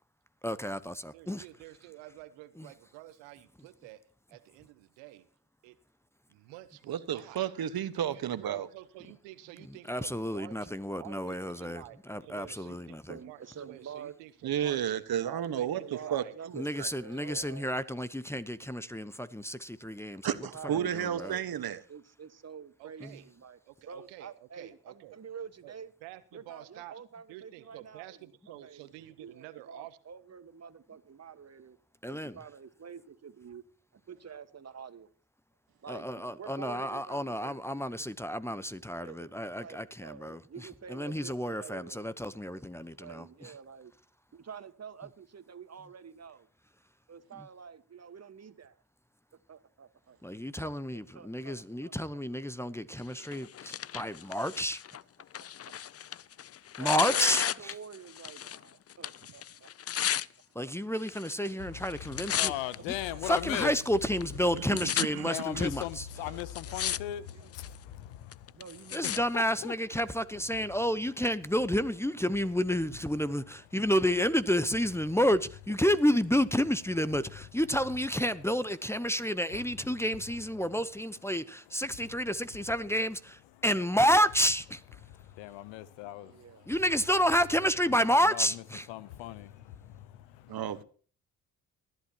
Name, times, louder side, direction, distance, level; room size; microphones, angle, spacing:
voice 1, 0.4-1.4 2.6-2.7 9.9-13.2 16.5-20.4 20.8-21.4 23.0-23.1 32.0-32.4 35.9-40.4 40.9-43.2 50.2-54.8 56.8-57.7 60.5-62.5 63.2-66.1 68.9-84.8 86.7-88.9, equal, 5° left, 0.9 m, -30 dB
voice 2, 1.1-4.0 4.3-5.3 5.6-5.8 6.3-7.5 7.9-10.6 11.0-14.9 15.3-16.3 16.8-17.8 22.8-23.2 23.7-25.2 25.6-25.7 26.0-27.0 27.3-30.0, right 16 dB, 85° right, 1.1 m, -49 dB
voice 3, 6.9-8.7 14.4-15.8 16.1-16.2 16.5-16.9 20.2-21.8 64.8-65.3 65.5-65.7 90.5-90.8, right 10 dB, 55° right, 1.5 m, -32 dB
voice 4, 13.1-14.1 15.8-17.8 20.3-23.6 23.9-25.9 26.3-28.3 28.6-31.8 32.0-33.6 33.9-35.1 35.8-36.1 36.4-37.8 39.0-42.1 43.0-43.9 44.3-46.5 47.1-48.7 49.5-50.2 50.9-52.2 54.3-54.4 55.7-55.8 56.8-59.7 62.8-63.2 66.1-67.8 68.5-69.4 86.2-86.7, right 7 dB, 35° right, 1.6 m, -48 dB
Tearing, 53.2-58.6 58.9-60.3 61.0-61.5 61.8-62.7 63.4-63.5 64.2-64.3 64.5-65.0 65.8-65.9 66.4-67.0 67.3-67.8 68.3-69.2 70.0-70.1, left 10 dB, 35° left, 0.5 m, -33 dB
voice 5, 62.3-63.7 65.3-68.5 69.0-69.7 85.1-86.7 87.9-88.0 88.3-88.6 88.9-90.6, left 14 dB, 80° left, 0.9 m, -38 dB
20.0 x 11.0 x 3.0 m
hypercardioid pair, 55°, 43 cm